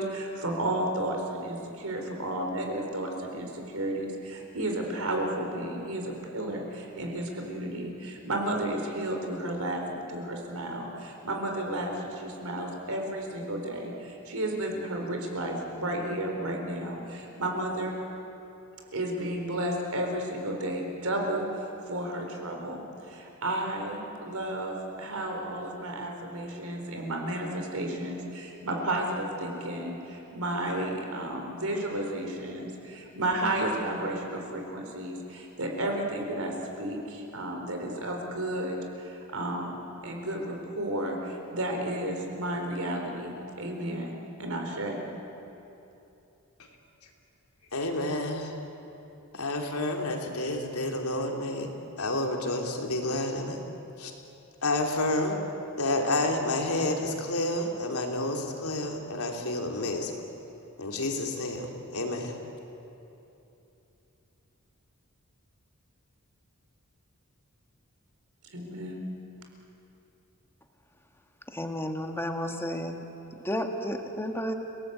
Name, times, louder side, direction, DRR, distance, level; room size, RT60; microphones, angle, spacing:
voice 1, 0.0-17.9 18.9-45.0 68.5-69.0, right 1 dB, 75° right, 2 dB, 4.2 m, -32 dB
voice 2, 47.7-48.5 49.3-51.7 52.0-53.6 54.0-54.1 54.6-55.4 55.8-60.2 60.8-62.4, left 2 dB, 85° left, 2 dB, 3.1 m, -29 dB
voice 3, 71.5-73.0 73.4-74.5, equal, 10° left, 4 dB, 1.7 m, -32 dB
30.0 x 18.0 x 8.2 m, 2.9 s
head